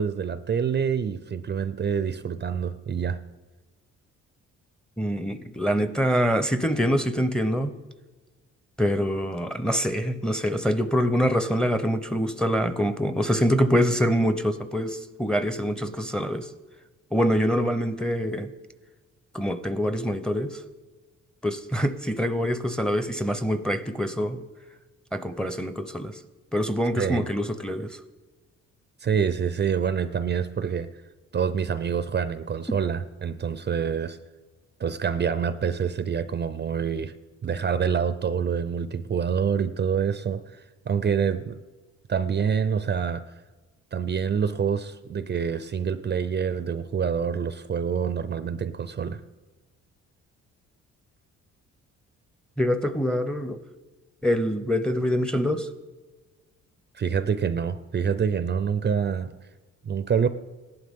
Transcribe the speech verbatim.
desde la tele y simplemente disfrutando y ya. Mm, la neta, sí te entiendo, sí te entiendo, pero no sé, no sé, o sea, yo por alguna razón le agarré mucho el gusto a la compu, o sea, siento que puedes hacer mucho, o sea, puedes jugar y hacer muchas cosas a la vez. O bueno, yo normalmente, como tengo varios monitores, pues sí traigo varias cosas a la vez y se me hace muy práctico eso a comparación de consolas. Pero supongo que es como Sí. que el uso que le des. Sí, sí, sí, bueno, y también es porque todos mis amigos juegan en consola, entonces, pues cambiarme a P C sería como muy dejar de lado todo lo de multijugador y todo eso, aunque también, o sea, también los juegos de que single player de un jugador los juego normalmente en consola. ¿Llegaste a jugar el Red Dead Redemption dos? Fíjate que no, fíjate que no, nunca, nunca lo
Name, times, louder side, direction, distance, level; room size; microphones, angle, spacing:
voice 1, 0.0-3.2 27.0-27.2 29.0-30.9 31.3-34.2 34.8-37.1 37.4-41.6 42.1-43.2 43.9-49.2 56.9-59.3 59.8-60.3, right 7 dB, 35° right, 0.5 m, -26 dB
voice 2, 5.0-7.7 8.8-16.5 17.1-18.5 19.3-20.6 21.4-24.4 25.1-26.2 26.5-28.0 52.6-53.6 54.2-55.7, equal, 5° left, 0.7 m, -25 dB
17.5 x 11.5 x 3.6 m
cardioid pair, 90°, 30 cm